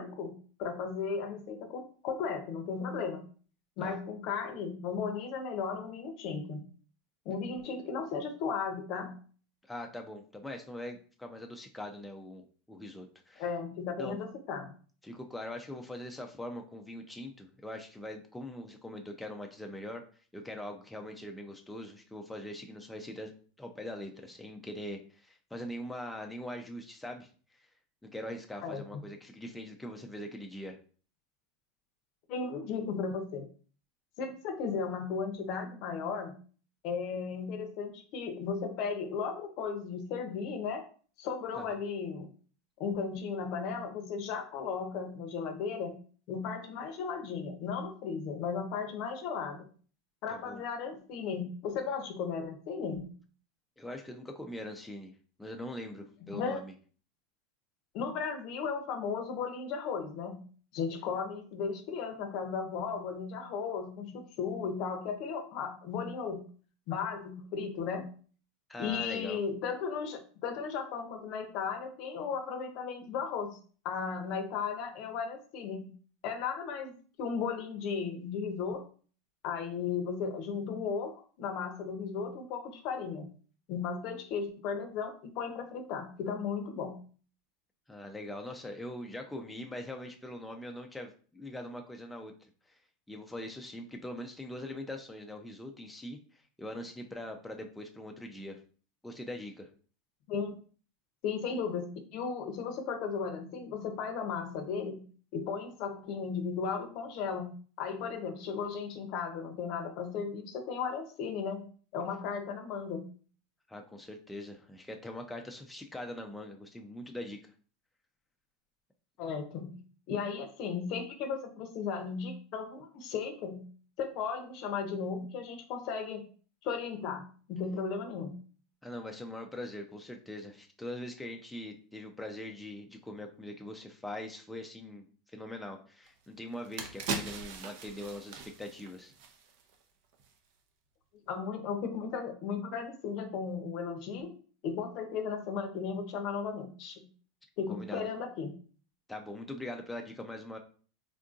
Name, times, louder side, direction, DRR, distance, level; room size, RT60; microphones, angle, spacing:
voice 1, 0.0-3.3 3.8-6.6 7.3-9.2 13.4-14.7 28.6-28.8 32.3-33.5 34.2-36.3 36.8-40.9 41.2-42.3 42.8-46.0 46.3-49.7 50.2-53.0 56.2-56.6 57.9-60.5 60.7-66.5 66.9-68.1 68.8-73.6 73.8-75.9 76.2-78.9 79.4-83.3 83.7-87.0 100.3-100.5 101.2-105.0 105.3-113.0 119.2-123.7 124.0-126.3 126.6-128.4 141.3-144.3 144.6-147.1 147.6-148.6, left 6 dB, 55° left, 6 dB, 0.6 m, -35 dB
voice 2, 9.7-13.5 14.0-14.2 15.0-20.0 20.3-23.3 23.6-27.7 28.0-30.8 41.6-41.7 50.3-50.6 53.8-55.1 55.4-56.7 68.7-69.4 87.9-92.3 92.7-92.8 93.1-98.6 99.0-99.7 113.7-117.5 128.8-135.1 135.3-139.1 147.7-148.1 149.1-150.6, left 1 dB, 5° left, 2 dB, 0.4 m, -42 dB
sound 1, 136.1-136.2 136.5-139.8 140.1-140.3, right 4 dB, 65° right, 0.6 m, -40 dB
3.6 x 2.5 x 2.4 m, 0.41 s
supercardioid pair, 120°, 0 cm